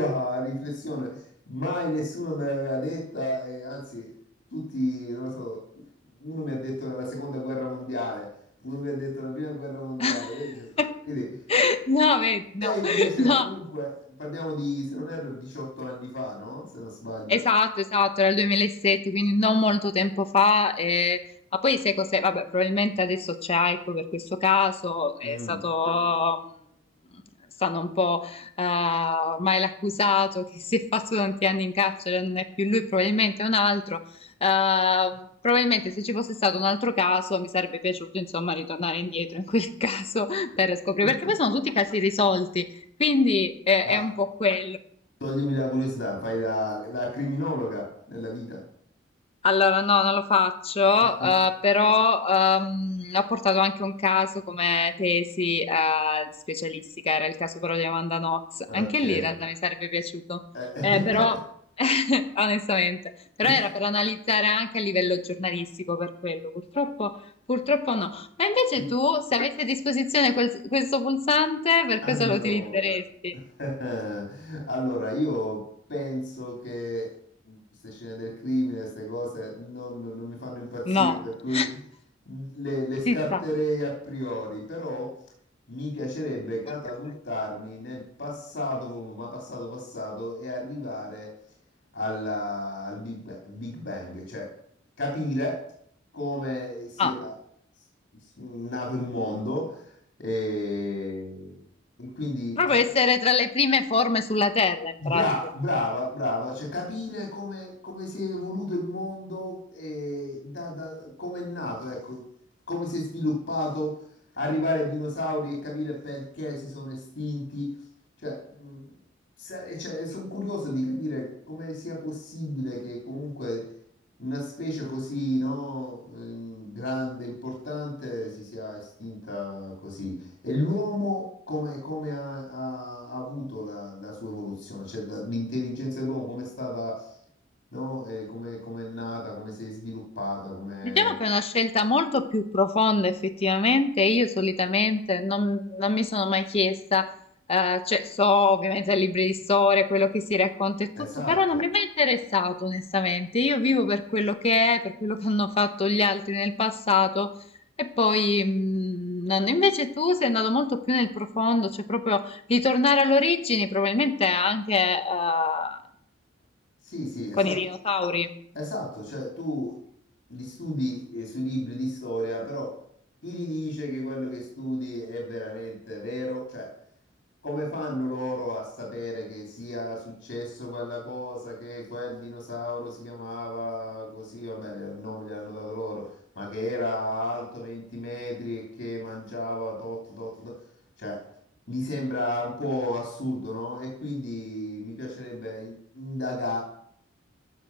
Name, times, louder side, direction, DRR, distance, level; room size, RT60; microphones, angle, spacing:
voice 1, 0.0-4.1 4.5-5.6 6.2-8.3 8.6-10.7 11.1-11.2 12.6-17.4 25.2-25.6 43.8-44.0 45.2-48.6 51.2-51.3 58.7-59.2 60.5-61.2 63.4-63.6 68.8-68.9 72.0-73.0 73.6-75.6 75.9-77.1 77.4-81.7 82.3-85.1 85.7-91.3 91.9-94.5 95.0-95.6 96.1-97.3 98.4-99.9 100.2-101.6 102.0-102.8 105.0-112.2 112.7-114.0 114.3-117.7 118.2-118.9 119.4-123.7 124.2-137.1 137.7-141.1 150.9-151.4 166.9-167.5 168.5-169.8 170.3-172.7 173.2-176.7 177.4-190.5 191.0-191.2 191.7-196.6, left 1 dB, 60° left, -1 dB, 3.0 m, -32 dB
voice 2, 10.0-10.5 10.8-11.0 11.5-13.5 17.3-21.2 21.5-26.5 27.6-34.0 34.4-42.7 43.0-44.8 49.4-60.4 60.8-61.4 61.8-63.0 63.4-66.4 66.7-67.2 67.5-73.3 80.9-81.2 81.5-81.7 83.1-83.4 97.0-97.1 102.6-105.3 140.8-147.1 147.5-157.3 157.8-165.8 167.4-168.3, left 4 dB, 30° left, 9 dB, 0.9 m, -24 dB
14.0 x 6.5 x 6.0 m, 0.66 s
head